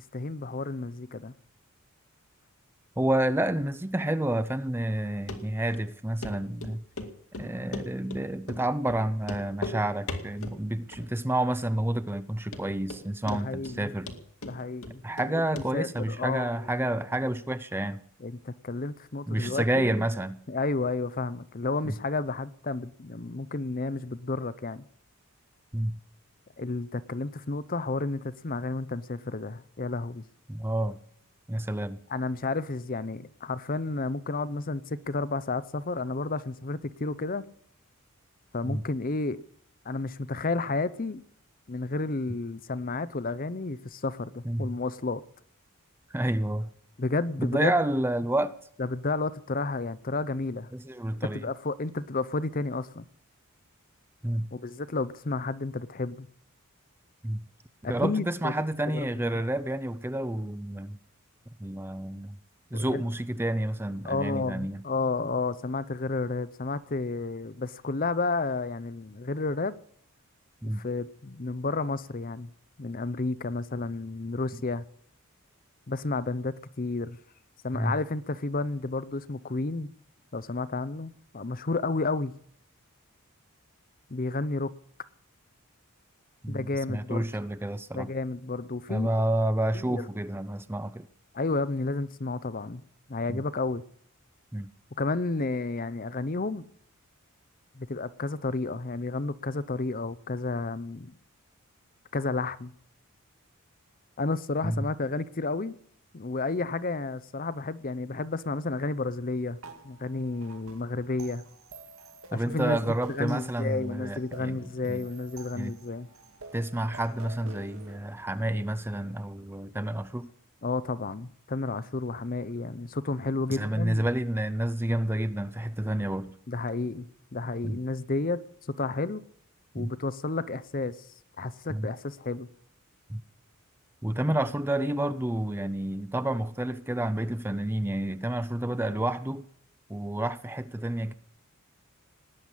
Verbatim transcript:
تستهين بحوار المزيكا ده؟ هو لا، المزيكا حلوة، فن يعني هادف مثلا، آه، ب- بتعبر عن مشاعرك. بت- بتسمعه مثلا مودك ما يكونش كويس، تسمعه ده وانت حقيقي. بتسافر. ده حقيقي. حاجة كويسة، مسافر، مش حاجة اه. حاجة حاجة مش وحشة يعني. انت اتكلمت في نقطة مش سجاير دلوقتي. مثلا. ايوه ايوه فاهمك، اللي هو مش حاجة حتى بت... ممكن ان هي مش بتضرك يعني. مم. انت اتكلمت في نقطة حوار ان انت تسمع اغاني وانت مسافر، ده يا لهوي. اه، يا سلام. انا مش عارف ازاي يعني، حرفيا ممكن اقعد مثلا سكة اربع ساعات سفر، انا برضه عشان سافرت كتير وكده. مم. فممكن ايه، انا مش متخيل حياتي من غير السماعات والاغاني في السفر ده مم. والمواصلات. ايوه، بجد بتضيع بجد. ال- الوقت. ده بتضيع الوقت بطريقة يعني بطريقة جميلة. بس مش انت بتبقى بالطريقة. في انت بتبقى في وادي تاني اصلا. مم. وبالذات لو بتسمع حد انت بتحبه. مم. جربت اكيد تسمع حد تاني غير جربت. الراب يعني وكده و... ولا ذوق موسيقي تاني مثلا، أغاني اه تانية؟ اه اه سمعت غير الراب، سمعت. بس كلها بقى يعني غير الراب. مم. في من بره مصر يعني. من امريكا مثلا، من روسيا. بسمع باندات كتير. سمع مم. عارف انت في باند برضو اسمه كوين؟ لو سمعت عنه. مشهور قوي قوي. بيغني روك. ده ما جامد سمعتوش برضو. قبل كده ده الصراحة. جامد برضو أنا في. ب- كتير. بشوفه كده، بسمعه كده. ايوه يا ابني لازم تسمعه طبعا. مم. هيعجبك قوي. مم. وكمان آه، يعني اغانيهم بتبقى بكذا طريقة، يعني بيغنوا بكذا طريقة وكذا كذا لحن. انا الصراحة مم. سمعت اغاني كتير قوي. واي حاجة الصراحة بحب، يعني بحب اسمع مثلا اغاني برازيلية. اغاني مغربية. طب اشوف أنت الناس دي جربت بتغني ازاي، مثلا، والناس دي آه، بتغني يعني ازاي، والناس دي بتغني يعني ازاي. تسمع حد مثلا زي حماقي مثلا أو تامر عاشور؟ اه طبعا تامر عاشور وحماقي يعني صوتهم حلو بس أنا جدا. بالنسبة لي إن الناس دي جامدة جدا في حتة تانية برضه. ده حقيقي. ده حقيقي مم. الناس ديت صوتها حلو. وبتوصل لك احساس، تحسسك مم. باحساس حلو. وتامر عاشور ده ليه برضو يعني طابع مختلف كده عن بقية الفنانين. يعني تامر عاشور ده بدأ لوحده وراح في حتة تانية.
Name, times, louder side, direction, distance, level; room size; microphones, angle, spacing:
voice 1, 0.0-1.3 13.2-13.9 14.4-16.8 18.2-20.1 20.5-24.8 26.6-30.2 32.1-37.4 38.5-39.4 39.8-41.2 41.7-45.2 47.0-47.8 48.8-50.7 51.3-53.1 54.5-56.3 57.8-58.5 58.9-59.1 62.7-63.0 64.0-69.8 70.6-72.5 72.8-74.8 75.9-77.2 77.6-79.9 80.3-82.3 84.1-84.7 86.5-87.3 87.9-89.1 89.7-90.1 91.3-92.8 93.1-93.8 95.0-96.7 97.7-101.2 102.1-102.7 104.2-105.7 106.1-109.6 109.8-111.4 112.3-112.8 113.1-116.1 120.6-124.1 126.5-129.2 129.7-131.1 131.4-132.5, left 3 dB, 40° left, 0.7 m, -31 dB
voice 2, 3.0-6.8 7.4-14.1 15.0-18.0 19.3-20.4 21.8-22.0 25.7-26.0 30.5-31.0 31.5-32.0 38.6-38.8 44.4-44.8 46.1-46.7 47.4-48.5 50.7-51.5 54.2-54.5 57.2-57.5 57.9-61.0 61.6-62.4 62.7-64.8 70.6-70.9 77.7-78.0 86.4-88.1 88.9-91.0 93.3-93.4 94.5-94.7 104.6-104.9 112.3-115.1 115.5-115.7 116.5-120.3 123.5-126.3 127.6-127.8 129.8-129.9 131.7-131.9 133.1-133.2 134.0-139.5 139.9-141.1, right 1 dB, 10° right, 0.6 m, -29 dB
Run, 5.3-5.4 5.7-5.8 6.2-6.3 6.6-8.2 8.5-8.6 8.9-9.0 9.2-9.8 10.1-10.6 10.9-11.4 11.6-11.7 12.2-12.3 12.5-13.0 13.3-13.8 14.1-15.3 15.6-15.7 16.0-16.1, left 2 dB, 75° left, 2.2 m, -37 dB
sound 1, 109.6-118.0, right 2 dB, 70° right, 2.3 m, -48 dB
18.5 x 10.0 x 7.3 m
head